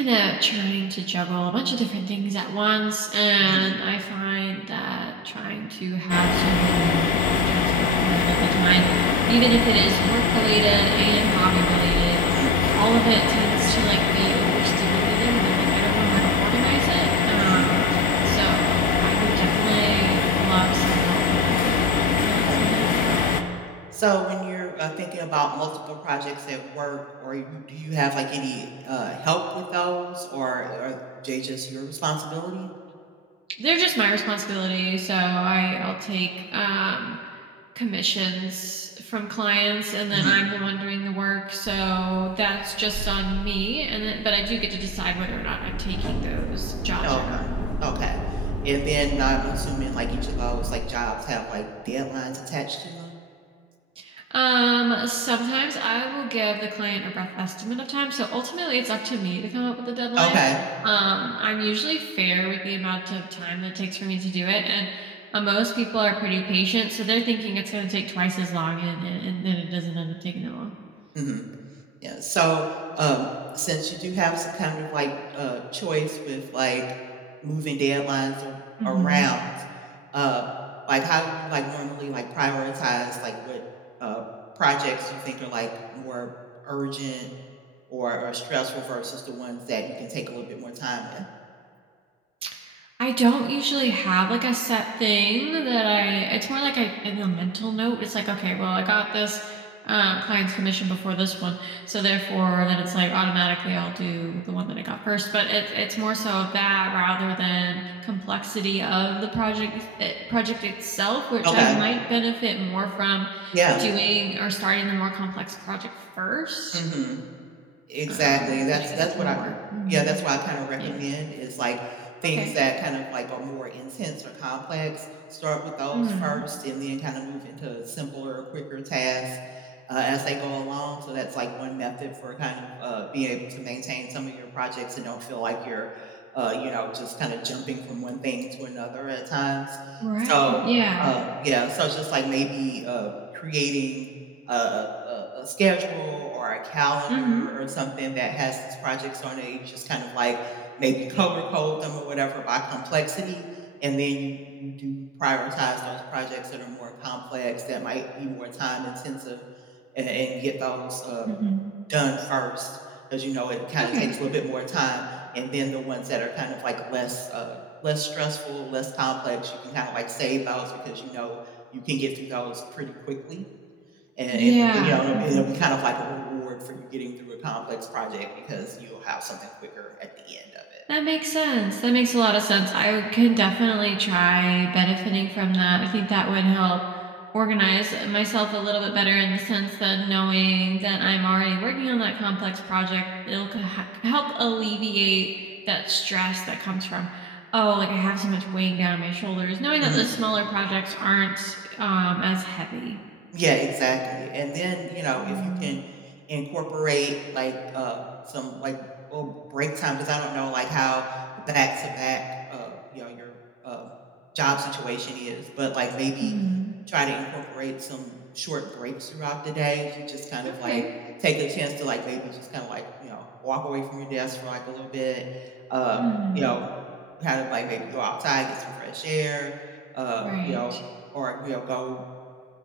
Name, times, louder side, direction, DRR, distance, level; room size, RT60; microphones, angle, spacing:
voice 1, 0.0-12.4 12.7-18.7 19.0-21.8 22.2-23.2 33.6-37.4 37.7-47.4 54.0-60.4 60.8-70.7 78.8-79.3 92.4-92.6 93.0-115.9 116.2-116.8 118.1-118.5 118.9-120.1 120.8-121.0 122.3-122.5 125.9-126.4 140.0-141.1 147.1-147.5 161.3-161.8 163.8-164.1 174.3-175.5 180.9-203.0 205.2-205.8 216.2-216.7 220.4-220.9 226.0-226.5 230.2-230.8, right 5 dB, 35° right, 2 dB, 0.9 m, -25 dB
voice 2, 3.4-3.7 12.2-12.6 17.4-17.7 22.5-22.7 23.9-32.7 40.1-40.4 47.0-47.4 47.8-53.2 60.2-60.6 71.1-71.5 72.0-73.3 73.5-76.8 77.4-78.6 78.8-79.5 80.1-80.5 80.9-83.6 84.0-84.2 84.6-86.3 86.6-87.3 87.9-91.3 111.4-111.8 113.5-113.8 116.7-117.2 117.9-119.5 119.9-125.0 125.3-140.6 141.0-144.1 144.5-153.4 153.8-159.4 159.9-161.3 161.9-162.8 163.1-171.4 171.7-173.5 174.2-180.8 199.8-200.1 203.3-205.8 206.3-208.0 208.3-212.2 212.5-213.3 213.6-213.9 214.3-216.3 216.9-220.8 221.2-226.1 226.3-226.7 227.2-229.5 229.9-230.8 231.1-232.0, right 5 dB, 60° right, 4 dB, 1.4 m, -28 dB
sound 1, 6.1-23.4, left 6 dB, 55° left, 1.1 m, -22 dB
sound 2, 41.7-50.8, equal, 5° right, 2.0 m, -29 dB
25.0 x 14.5 x 2.6 m, 2.3 s
cardioid pair, 110°, 17 cm